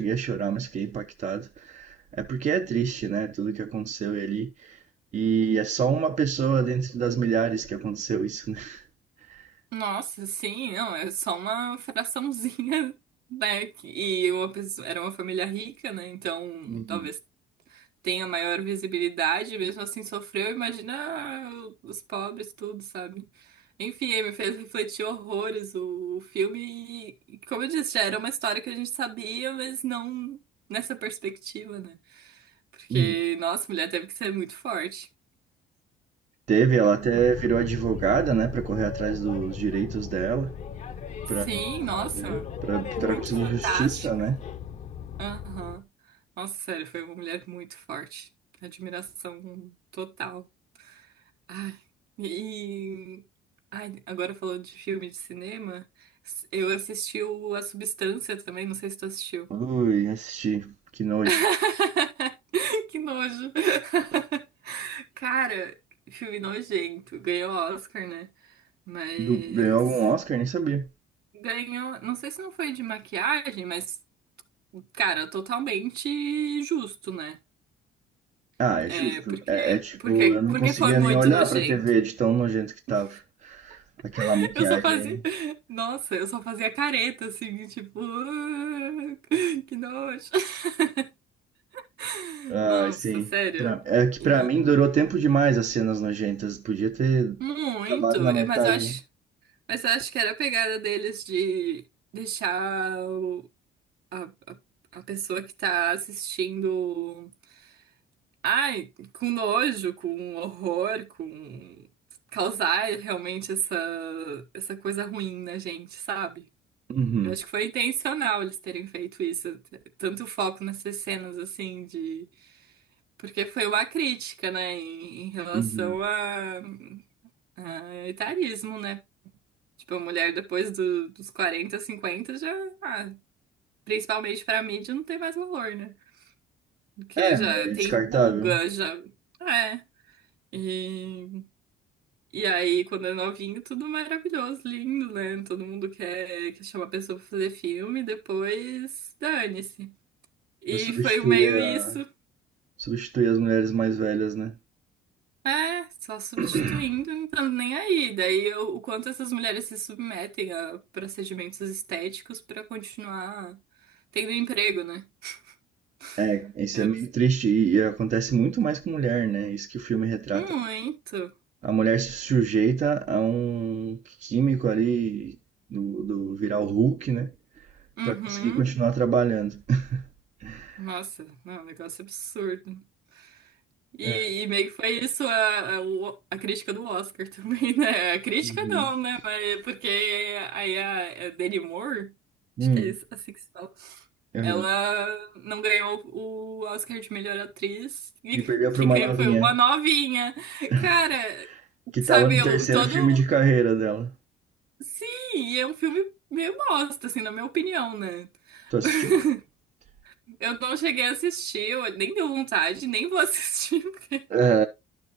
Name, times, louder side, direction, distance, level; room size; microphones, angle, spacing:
voice 1, 0.0-4.8 5.1-8.8 9.2-9.5 16.7-17.1 32.9-33.1 36.5-40.5 41.3-44.4 59.5-61.4 69.2-70.9 78.6-85.2 92.5-93.3 93.6-97.4 97.9-98.9 116.9-117.4 125.5-126.0 137.2-138.6 150.7-152.0 152.8-154.5 156.4-156.9 166.2-170.5 171.6-175.4 175.7-177.3 178.0-180.0 180.4-180.9 184.0-184.3 188.4-188.8 192.6-193.0 194.3-194.7 198.3-199.5 200.7-201.0 201.9-204.1 208.7-209.1 214.3-214.7, right 7 dB, 45° right, 0.8 m, -25 dB
voice 2, 9.7-12.9 13.3-17.2 18.0-23.3 23.8-30.4 30.7-32.3 32.8-35.1 41.5-42.5 43.0-43.2 43.6-44.3 45.2-45.9 46.4-48.3 48.6-49.7 50.0-50.4 51.5-51.8 52.2-53.2 53.7-55.8 56.5-59.5 61.2-65.7 66.1-68.3 68.9-69.7 71.3-73.9 74.7-77.4 78.9-79.2 79.5-79.8 80.0-81.8 84.1-91.1 91.7-93.0 93.3-93.8 94.2-94.5 97.4-99.0 99.7-101.8 102.1-103.5 104.1-104.6 104.9-107.3 108.4-111.8 112.3-116.4 117.2-119.6 120.0-122.3 123.2-127.0 127.6-129.0 129.9-133.2 133.9-135.9 137.0-139.1 139.4-139.8 140.5-141.5 142.3-148.9 149.2-149.9 150.6-152.0 155.4-163.6 164.1-165.4 166.0-166.2 166.7-166.9 170.3-171.3 178.0-178.6 180.8-182.8 183.2-183.3 184.0-192.1 192.8-193.2 193.5-194.0 194.4-198.5 198.8-201.5 201.9-203.2 205.0-209.4 210.0-214.2, right 8 dB, 70° right, 1.4 m, -29 dB
Boat Water vehicle, 37.0-45.8, left 7 dB, 45° left, 0.9 m, -36 dB
11.5 x 6.6 x 3.0 m
cardioid pair, 110°, 17 cm